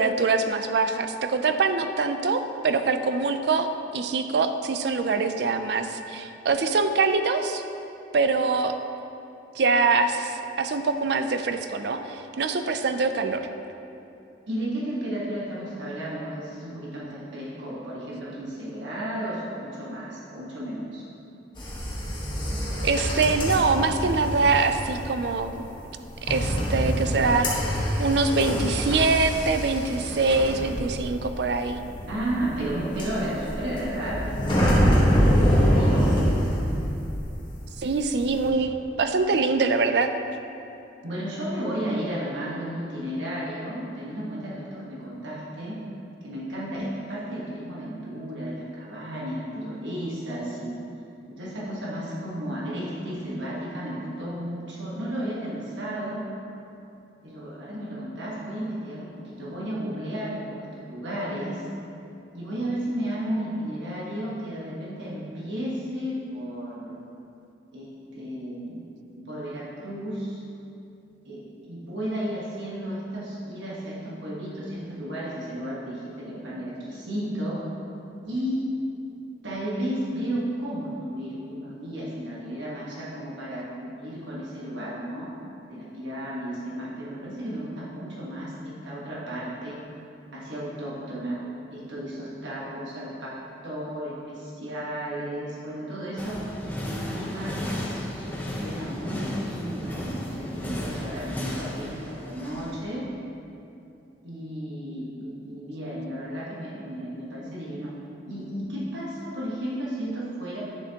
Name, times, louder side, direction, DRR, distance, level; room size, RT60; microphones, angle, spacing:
voice 1, 0.0-7.6 8.1-8.7 9.6-13.5 22.8-25.6 26.3-27.5 28.0-31.8 37.8-40.1, right 4 dB, 65° right, 8 dB, 0.4 m, -24 dB
voice 2, 14.5-21.0 32.0-36.3 41.0-45.8 46.2-50.8 51.4-56.2 57.2-61.6 62.3-67.0 67.7-68.8 69.3-70.4 71.2-77.6 78.2-78.6 79.4-85.3 85.7-89.8 90.3-91.4 91.7-93.4 93.6-96.4 96.9-97.6 97.9-103.1 104.2-107.9 108.2-110.6, right 1 dB, 85° right, -6 dB, 1.4 m, -33 dB
sound 1, 21.6-37.5 37.7-38.5, equal, 25° left, 1.3 m, -25 dB
sound 2, 96.2-102.8, left 1 dB, 10° left, 0.8 m, -34 dB
9.7 x 7.0 x 2.9 m, 2.7 s
head